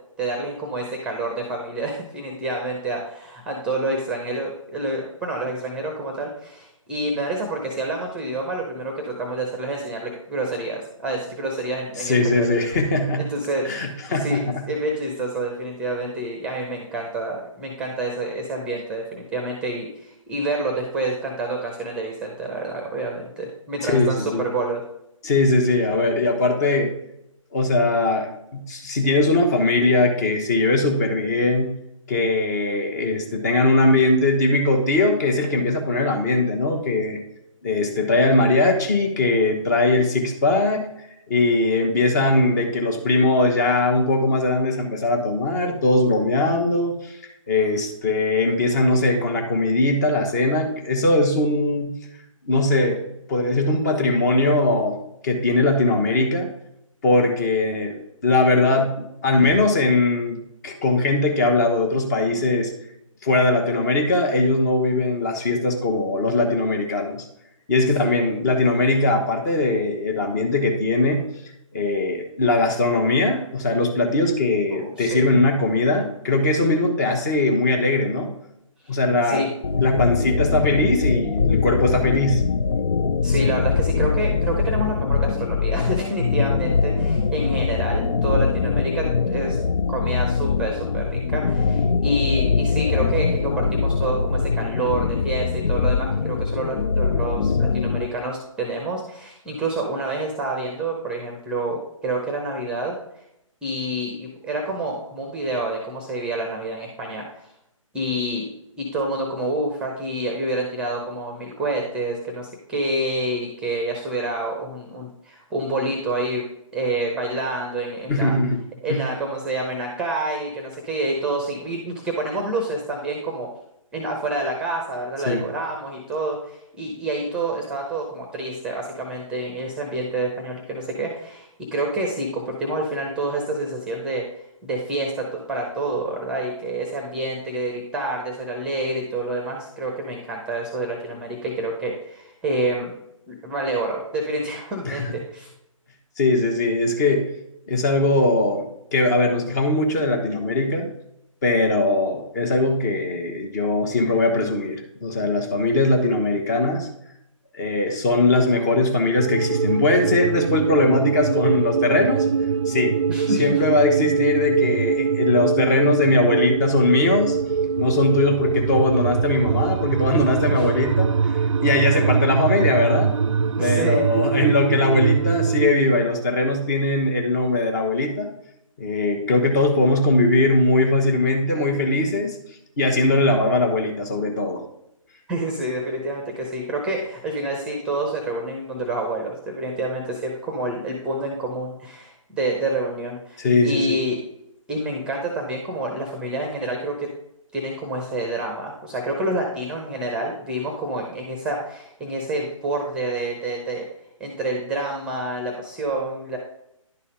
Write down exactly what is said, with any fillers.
de darle como ese calor de familia definitivamente a, a todos los extranjeros, bueno, a los extranjeros como tal. Y me da risa porque si hablamos tu idioma, lo primero que tratamos de hacerles es enseñarle groserías, a decir groserías en, en Sí, sí, español. sí. Entonces, sí, es bien chistoso definitivamente y a mí me encanta, me encanta ese, ese ambiente definitivamente y, y verlos después cantando canciones de Vicente, la verdad, obviamente, mientras Sí, están sí, súper sí. bolos. Sí, sí, sí, a ver, y aparte, o sea, si tienes una familia que se lleve súper bien, que este, tengan un ambiente típico tío, que es el que empieza a poner el ambiente, ¿no? Que este, trae el mariachi, que trae el six-pack, y empiezan de que los primos ya un poco más grandes a empezar a tomar, todos bromeando, este, empiezan, no sé, con la comidita, la cena, eso es un, no sé, podría decirte un patrimonio que tiene Latinoamérica, porque la verdad, al menos en, con gente que ha hablado de otros países fuera de Latinoamérica, ellos no viven las fiestas como los latinoamericanos. Y es que también Latinoamérica, aparte del ambiente que tiene, eh, la gastronomía, o sea, los platillos que te sirven Sí, una comida, creo que eso mismo te hace muy alegre, ¿no? O sea, la, sí. la pancita está feliz y el cuerpo está feliz. Sí, la verdad es que sí, creo que, creo que tenemos la mejor gastronomía, definitivamente. En general, toda Latinoamérica es comida súper, súper rica. Y, y sí, creo que, que compartimos todo como ese calor de fiesta y todo lo demás que creo que solo los, los latinoamericanos tenemos. Incluso una vez estaba viendo, por ejemplo, creo que era Navidad, y, y era como, como un video de cómo se vivía la Navidad en España. Y, y todo el mundo como, uff, aquí ya hubieran tirado como mil cohetes, que no sé qué, y que ya estuviera un, un, un bolito ahí eh, bailando en, en la, en la, ¿cómo se llama? En la calle, que no sé qué, y todo, sí, y que ponemos luces también como en, afuera de la casa, ¿verdad? La Sí. decoramos y todo, y, y ahí todo, estaba todo como triste, básicamente, en ese ambiente de español, que no sé qué, y creo que sí, compartimos al final toda esta sensación de de fiesta to- para todo, ¿verdad? Y que ese ambiente que de gritar, de ser alegre y todo lo demás, creo que me encanta eso de Latinoamérica y creo que eh, vale oro, definitivamente. Sí, sí, sí, es que es algo que, a ver, nos quejamos mucho de Latinoamérica, pero es algo que yo siempre voy a presumir. O sea, las familias latinoamericanas eh, son las mejores familias que existen. Pueden ser después problemáticas con los terrenos, sí, siempre va a existir de que los terrenos de mi abuelita son míos, no son tuyos porque tú abandonaste a mi mamá, porque tú abandonaste a mi abuelita, y ahí ya se parte la familia, ¿verdad? Sí. Pero en lo que la abuelita sigue viva y los terrenos tienen el nombre de la abuelita, eh, creo que todos podemos convivir muy fácilmente, muy felices y haciéndole la barba a la abuelita sobre todo. Sí, definitivamente que sí. Creo que al final sí todos se reúnen donde los abuelos. Definitivamente sí es como el, el punto en común de, de reunión. Sí, sí, sí. Y, y me encanta también como la familia en general creo que tiene como ese drama. O sea, creo que los latinos en general vivimos como en, en esa, en ese borde de, de, de- entre el drama, la pasión, la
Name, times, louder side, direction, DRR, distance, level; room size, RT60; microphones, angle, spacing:
voice 1, 0.2-12.5 13.2-13.9 14.2-24.8 68.0-68.2 74.7-75.2 78.8-78.9 79.3-79.5 83.2-89.6 89.9-102.9 103.6-107.4 107.9-108.5 108.8-116.5 116.7-118.3 118.8-123.5 123.9-134.2 134.6-142.9 143.3-145.5 163.1-163.6 173.6-174.0 185.3-194.2 194.7-197.1 197.5-203.9 204.2-206.4, right 2 dB, 5° right, 2 dB, 0.8 m, -28 dB
voice 2, 12.0-13.3 13.6-14.6 23.8-24.5 25.2-26.9 27.5-31.7 32.1-37.2 37.6-40.9 41.3-47.2 47.5-51.9 52.5-53.0 53.3-55.0 55.2-56.5 57.0-58.0 58.2-62.7 63.2-67.2 67.7-71.2 71.7-78.3 78.9-79.4 79.8-82.4 118.1-118.6 118.9-119.1 125.2-125.4 144.8-145.1 146.2-147.3 147.7-148.6 148.9-150.9 151.4-156.9 157.5-162.3 162.7-163.0 163.3-167.4 167.8-171.1 171.6-173.1 173.6-178.3 178.8-182.4 182.8-184.6 193.4-194.0, left 2 dB, 30° left, 4 dB, 1.2 m, -20 dB
sound 1, 79.6-98.1, left 5 dB, 55° left, 0.5 m, -22 dB
sound 2, 159.2-175.7, right 6 dB, 65° right, 0.4 m, -22 dB
10.5 x 4.2 x 5.1 m, 0.80 s
figure-of-eight pair, 145°, 17 cm